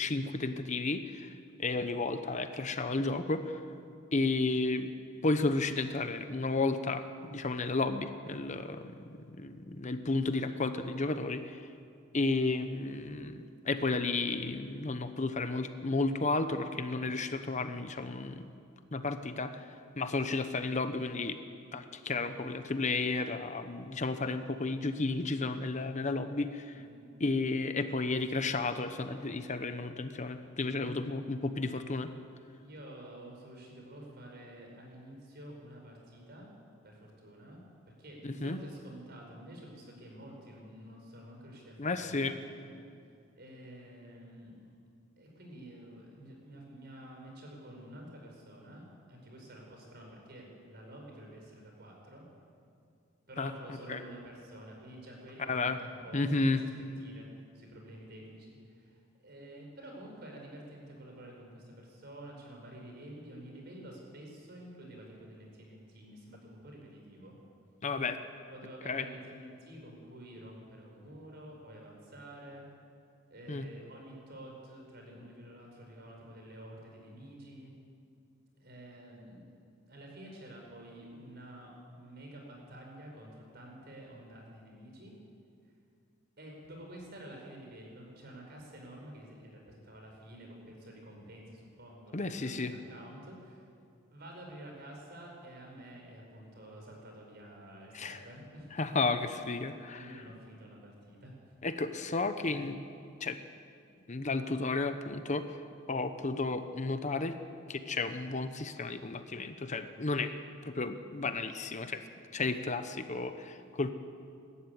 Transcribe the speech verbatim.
cinque tentativi e ogni volta eh, crashava il gioco, e poi sono riuscito a entrare una volta, diciamo, nella lobby, nel, nel punto di raccolta dei giocatori, e, e poi da lì non ho potuto fare molt, molto altro perché non è riuscito a trovarmi, diciamo, una partita, ma sono riuscito a stare in lobby, quindi a chiacchierare un po' con gli altri player, a, diciamo, fare un po' quei giochini che ci sono nel, nella lobby, e, e poi è ricrashato e sono andati i server in manutenzione. Tu invece hai avuto un po' più di fortuna? Io sono riuscito proprio a fare all'inizio una partita, per fortuna, perché pensavo mm-hmm. scontato, invece ho visto che molti non, non sono manco riusciti a fare. Eh sì. E, e quindi mi ha, mi ha matchato con un'altra persona, anche questo era un po' strano perché la lobby dovrebbe essere da quattro, però ah, solo okay. una persona, quindi già quelli ah, un po' mm-hmm. sui problemi tecnici. Eh, però comunque era divertente collaborare con questa persona, c'erano vari livelli, ogni livello spesso includeva tipo delle T N T, mi è sembrato un po' ripetitivo. Ah, vabbè. Potevo okay. avere delle T N T con cui rompere un muro, poi avanzare, eh, mm. ogni tot tra un livello e l'altro arrivavano tipo delle orde di nemici. Eh, alla fine c'era poi una mega battaglia contro tante ondate di nemici, e dopo questa era la fine livello, c'era una cassa enorme che rappresentava la fine, con penso ricompense, suppongo. Beh sì sì. Account. Vado ad aprire la cassa e a me è appunto saltato via il server. Oh, che sfiga. Quindi non ho finito la partita. Ecco, so che in, cioè, dal tutorial appunto ho potuto notare che c'è un buon sistema di combattimento, cioè non è proprio banalissimo, cioè c'è il classico col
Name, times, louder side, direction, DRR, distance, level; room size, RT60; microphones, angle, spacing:
voice 1, 0.0-1.3 1.6-3.6 4.1-4.9 5.2-8.9 9.4-11.6 12.1-18.4 18.9-21.4 21.7-26.7 27.2-32.1 38.2-38.6 41.8-42.3 53.4-53.5 53.9-54.0 55.5-55.8 56.1-56.6 67.8-68.2 68.8-69.0 73.5-73.7 92.1-92.7 97.9-98.2 98.8-100.0 101.6-102.8 103.2-103.4 104.1-105.6 105.9-107.4 107.7-110.3 110.6-112.0 112.3-113.9, left 3 dB, 35° left, 9 dB, 0.9 m, -32 dB
voice 2, 26.7-27.1 30.7-31.1 32.6-36.5 36.8-37.6 38.0-42.7 43.4-44.7 45.2-52.2 53.3-56.7 57.0-57.3 57.5-67.4 68.5-72.7 73.3-77.7 78.6-79.5 79.9-85.1 86.4-93.6 94.1-98.8 99.9-101.6, right 1 dB, 55° right, 0 dB, 5.3 m, -49 dB
22.0 x 12.5 x 9.5 m, 2.4 s
head